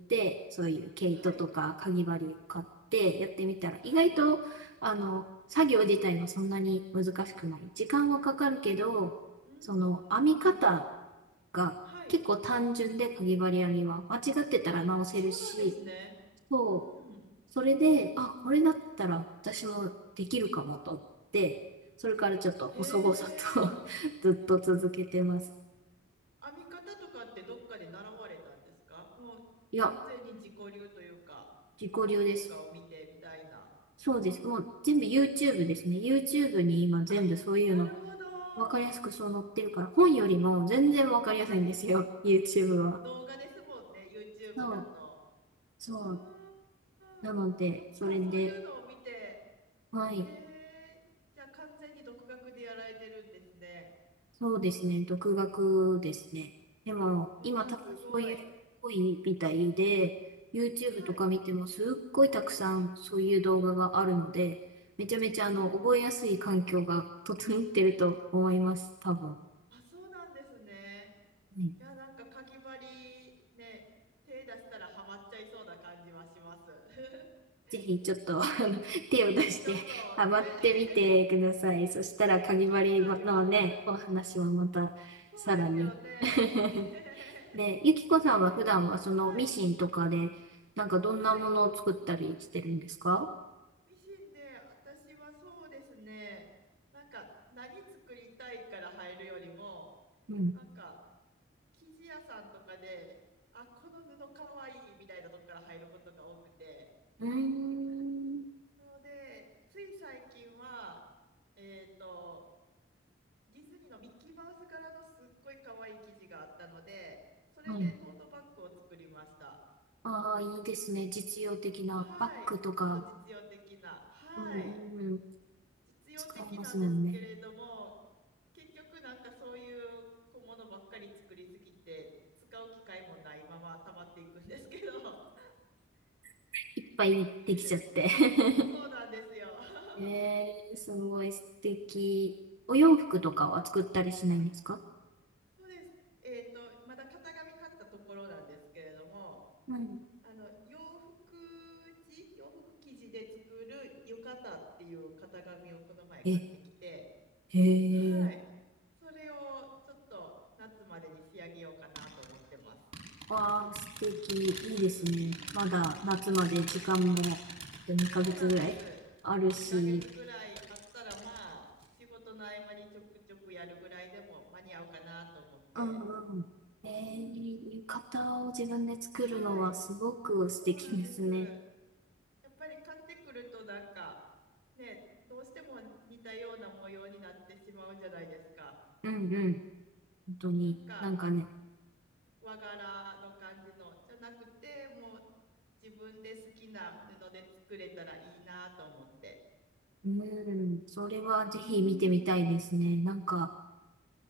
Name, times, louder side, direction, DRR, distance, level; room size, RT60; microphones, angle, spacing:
voice 1, 0.1-2.6 2.9-9.1 9.6-10.8 11.5-11.8 12.1-15.7 16.5-16.8 17.6-21.0 21.3-21.6 22.0-25.5 29.7-29.9 31.8-32.5 34.0-37.9 38.6-43.0 44.6-44.8 45.8-46.2 47.2-48.5 49.9-50.3 54.4-56.5 56.9-58.3 58.8-60.1 60.5-64.6 65.0-69.4 71.6-71.7 77.7-85.9 86.2-86.9 87.5-90.3 90.8-93.3 100.3-100.5 107.2-108.4 117.7-117.9 120.0-123.0 124.4-125.2 126.4-127.2 136.5-136.6 137.0-138.7 140.0-142.3 142.7-144.8 149.7-150.0 156.2-156.4 157.5-158.3 163.3-167.4 167.9-168.7 169.2-170.0 175.7-176.5 176.8-181.5 189.0-189.6 190.4-191.4 200.0-203.5, right 2 dB, 80° right, 7 dB, 1.2 m, -29 dB
voice 2, 1.1-1.5 3.8-4.1 9.5-10.6 11.8-12.2 15.1-16.1 16.5-17.3 22.7-23.7 26.4-29.4 29.8-31.5 32.0-33.7 37.1-37.2 37.7-38.8 41.4-41.8 43.0-45.2 45.9-46.5 47.0-47.5 48.0-49.4 50.2-51.1 51.3-53.9 57.4-58.4 60.9-61.3 65.3-66.0 69.7-71.1 71.8-73.8 74.2-77.3 77.7-77.8 79.3-81.1 81.8-83.8 85.3-87.6 88.5-88.6 89.2-89.5 91.2-91.5 93.9-96.5 96.9-99.9 100.5-101.0 101.7-103.2 103.5-106.9 108.8-109.5 109.7-111.0 111.6-112.4 113.4-117.2 117.5-119.6 122.0-122.5 122.9-124.8 126.0-127.9 128.5-132.1 132.5-135.5 137.5-137.8 138.7-140.1 145.6-145.9 146.2-149.4 150.2-156.4 156.8-157.1 157.9-158.4 159.0-162.8 165.2-165.7 166.3-166.4 168.2-169.0 169.4-171.7 172.0-176.0 177.1-177.5 179.1-179.7 180.6-181.6 182.6-184.2 184.8-188.8 190.6-191.1 192.4-195.3 195.8-199.4 201.6-202.4, right 2 dB, 60° right, 5 dB, 6.2 m, -48 dB
sound 1, 162.0-162.3 162.9-169.2 169.5-169.6 170.0-170.1 170.6-170.8 171.1-171.4 171.7-171.9, right 5 dB, 35° right, 6.6 m, -41 dB
28.0 x 24.0 x 6.5 m, 1.1 s
head